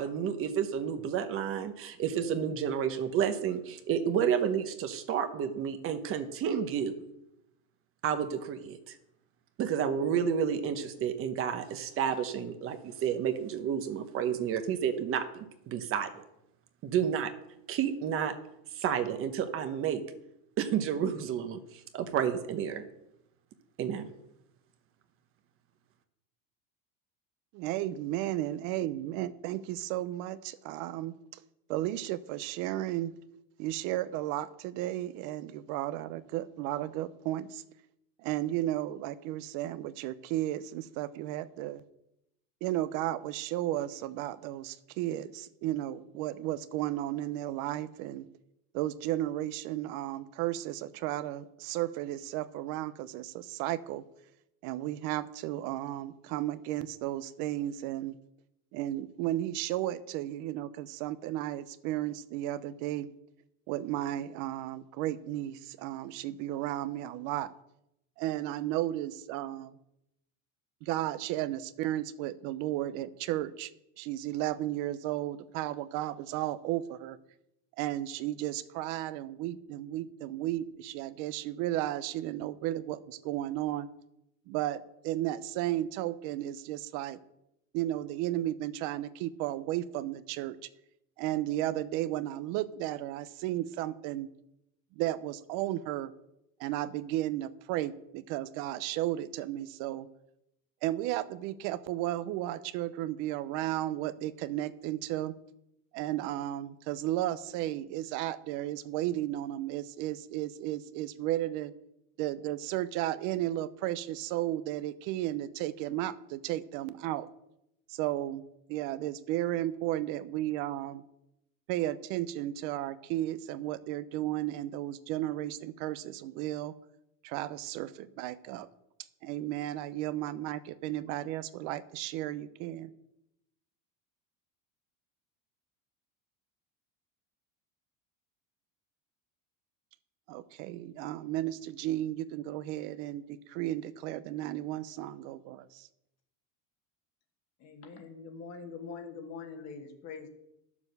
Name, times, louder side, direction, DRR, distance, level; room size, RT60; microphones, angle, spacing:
voice 1, 0.0-6.9 8.0-8.9 9.6-16.1 16.8-17.3 17.7-18.3 18.8-20.0 20.6-21.6 21.9-22.9 23.8-24.1, right 8 dB, 35° right, 9 dB, 1.0 m, -30 dB
voice 2, 27.5-31.1 31.7-33.1 33.6-37.6 38.2-41.8 42.6-48.3 48.7-54.0 54.6-58.1 58.7-63.1 63.7-67.5 68.2-69.7 70.8-73.7 74.0-77.2 77.8-83.9 84.5-87.2 87.7-90.6 91.2-94.3 95.0-96.1 96.6-100.1 100.8-105.3 105.9-111.7 112.2-117.3 117.9-118.4 118.7-121.0 121.7-126.7 127.2-128.7 129.2-132.9 140.3-145.9, right 14 dB, 55° right, 15 dB, 0.7 m, -34 dB
voice 3, 147.6-150.3, left 5 dB, 40° left, 5 dB, 1.4 m, -43 dB
11.0 x 7.2 x 6.6 m, 0.84 s
cardioid pair, 165°, 38 cm